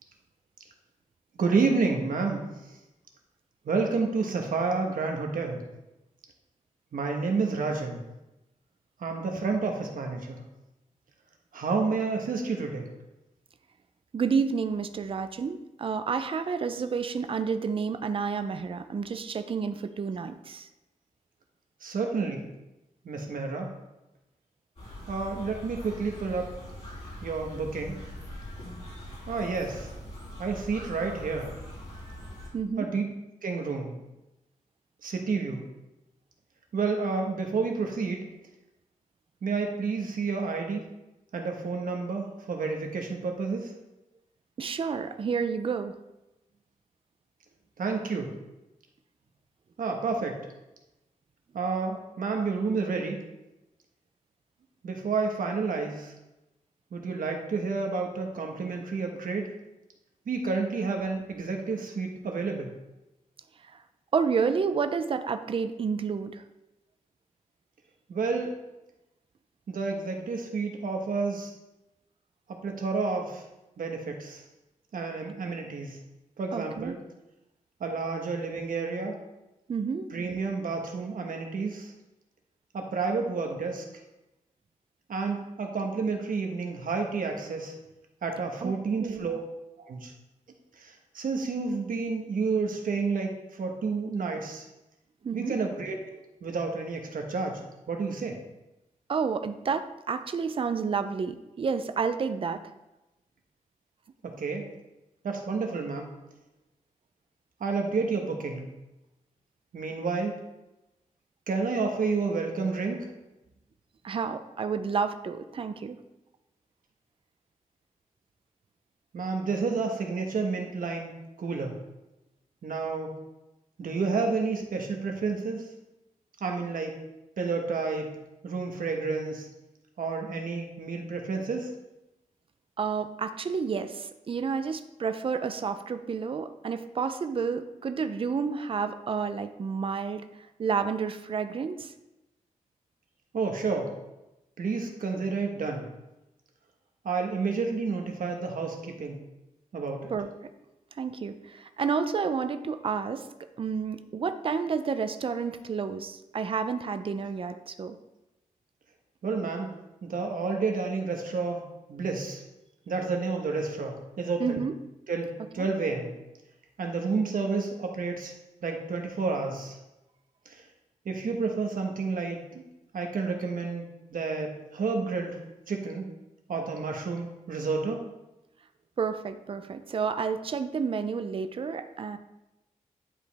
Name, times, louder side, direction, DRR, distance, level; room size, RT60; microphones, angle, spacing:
voice 1, 1.3-2.8 3.6-5.6 6.9-8.0 9.0-10.4 11.5-12.9 21.8-22.4 23.0-23.7 25.1-26.5 27.2-28.0 29.3-29.9 30.4-31.5 32.8-33.0 33.4-34.0 35.0-35.6 36.7-38.2 39.4-40.9 41.3-43.7 47.8-48.3 49.8-50.4 51.5-53.2 54.8-56.1 56.9-59.5 60.3-62.7 68.1-68.5 69.7-71.5 72.5-73.4 73.8-74.4 74.9-76.0 76.4-77.0 77.8-79.2 80.1-81.9 82.7-83.8 85.1-87.7 88.2-89.5 89.8-90.1 90.8-94.7 95.3-96.0 96.4-97.6 97.9-98.4 104.2-104.7 105.2-106.1 107.6-108.7 109.7-110.4 111.5-113.1 119.1-121.8 122.6-123.2 123.8-125.7 126.4-127.0 127.4-128.1 128.4-129.5 130.0-131.7 143.3-143.9 144.6-145.8 147.0-149.2 149.7-150.1 159.2-159.7 160.0-162.4 162.9-164.6 165.1-166.1 166.8-168.3 168.6-169.8 170.4-170.6 171.0-172.6 172.9-173.8 174.1-175.4 175.7-176.1 176.5-178.0, right 4 dB, 85° right, 3 dB, 1.2 m, -30 dB
voice 2, 14.1-20.7 32.5-32.9 44.6-45.9 63.7-63.8 64.1-66.4 76.5-76.9 79.7-80.1 88.6-88.7 89.0-89.3 95.2-95.6 99.1-102.6 114.0-116.0 132.8-141.9 150.1-150.3 151.0-153.3 153.6-158.0 164.4-164.7 165.6-165.7 179.0-182.2, right 5 dB, 40° right, 9 dB, 0.4 m, -30 dB
sound 1, 24.8-32.5, equal, 50° left, 2.8 m, -42 dB
10.5 x 5.0 x 3.4 m, 0.96 s
wide cardioid pair, 160°, 14 cm